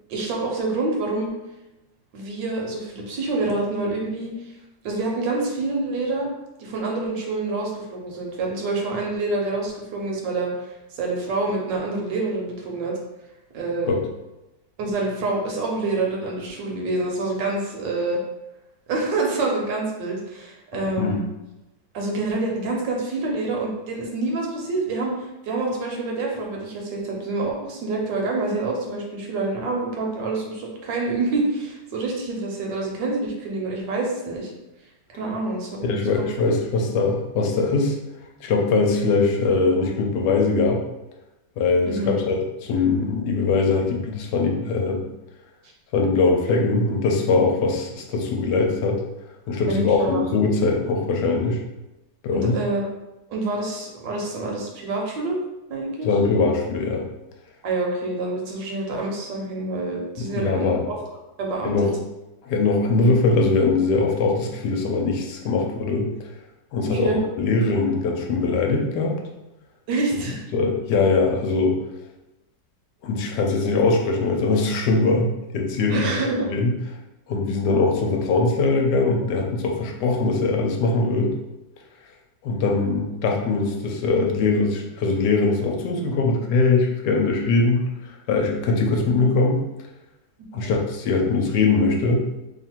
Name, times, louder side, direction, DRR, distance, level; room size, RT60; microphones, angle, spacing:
voice 1, 0.1-1.3 2.1-4.5 4.8-6.3 6.6-13.0 13.5-13.9 14.8-18.2 18.9-21.2 21.9-34.5 35.1-36.1 41.8-42.1 49.7-50.3 52.3-52.9 53.3-55.4 55.7-56.1 57.6-61.0 61.4-61.9 66.9-67.2 69.9-70.4 75.9-76.5 90.5-90.8, right 2 dB, 80° right, -1 dB, 1.5 m, -27 dB
voice 2, 35.8-38.0 38.4-40.8 41.6-45.0 45.9-49.0 49.5-51.6 52.2-52.5 56.0-57.0 60.2-60.9 61.6-61.9 62.4-66.1 66.7-67.1 67.4-69.1 70.5-71.8 73.0-76.1 76.5-76.7 77.3-81.3 82.4-89.6 90.5-92.2, left 3 dB, 75° left, 1 dB, 1.2 m, -21 dB
3.2 x 2.5 x 4.3 m, 0.97 s
omnidirectional pair, 1.9 m